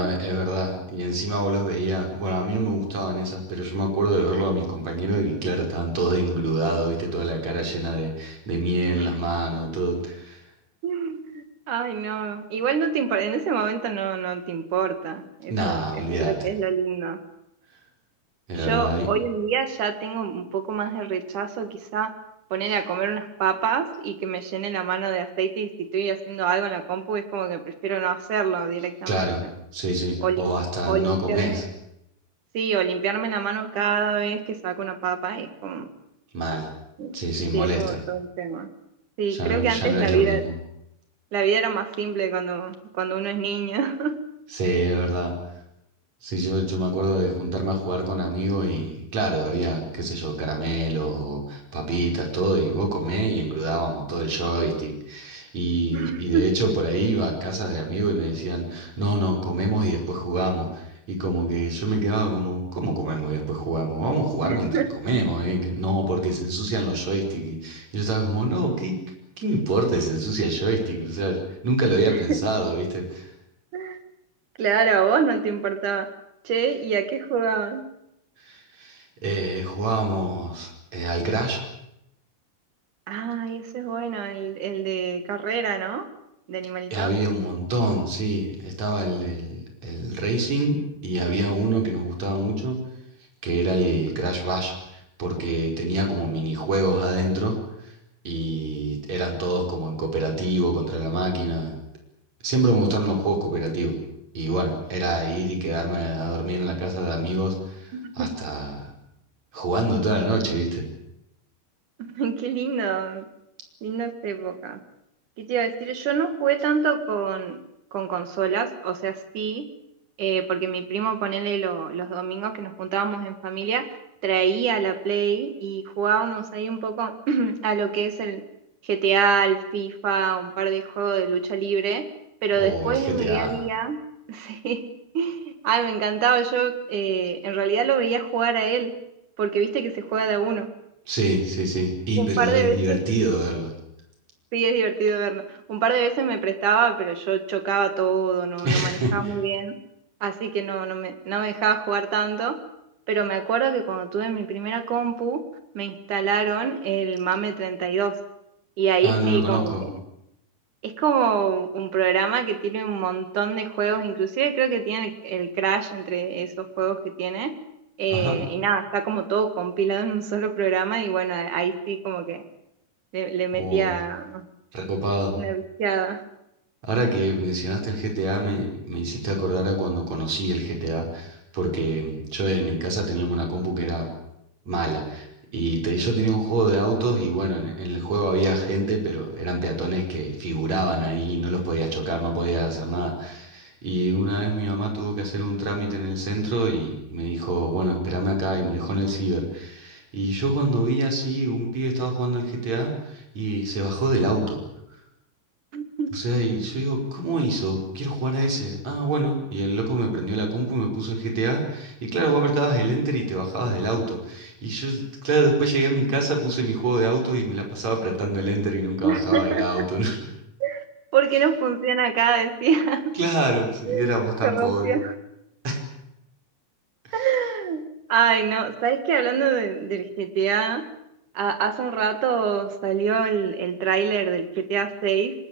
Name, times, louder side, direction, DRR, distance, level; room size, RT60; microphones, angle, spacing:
voice 1, 0.0-10.4 15.5-16.5 18.5-19.1 29.1-29.4 29.7-31.7 36.3-36.7 37.1-38.0 39.3-40.5 44.5-45.3 46.2-69.0 69.4-73.3 78.4-81.6 86.9-92.8 93.4-97.9 98.2-101.7 102.4-103.9 104.3-108.9 109.5-110.8 132.5-133.6 141.1-143.7 148.6-149.4 159.0-159.8 168.1-168.4 173.5-173.9 174.7-175.3 176.8-184.1 184.7-204.6 206.1-220.2 223.1-224.9 225.6-225.8 227.1-227.3, right 2 dB, 40° right, 2 dB, 6.1 m, -25 dB
voice 2, 10.8-15.8 16.1-17.2 18.5-22.1 22.5-29.3 30.2-30.5 30.9-31.6 32.5-35.9 37.0-37.1 37.5-38.7 39.2-40.4 41.3-44.1 55.9-56.4 64.4-64.9 72.1-72.4 73.7-74.0 74.6-76.1 76.4-77.8 83.1-86.1 86.5-87.1 107.9-108.3 112.0-113.2 113.8-114.8 115.4-117.6 117.9-119.6 120.2-123.9 124.2-128.4 128.9-132.0 132.4-134.0 134.3-134.9 135.1-138.9 139.4-140.7 142.2-143.0 144.5-149.8 150.2-152.6 153.1-155.4 155.7-158.2 158.8-159.9 160.8-167.5 168.0-172.4 173.1-174.4 175.4-176.2 205.7-206.1 219.0-219.6 220.6-220.8 221.1-223.1 223.9-224.0 224.4-225.1 227.1-227.8 228.1-230.8 231.3-235.3, right 7 dB, 55° right, 9 dB, 2.8 m, -25 dB
25.0 x 20.0 x 8.8 m, 0.81 s
omnidirectional pair, 5.2 m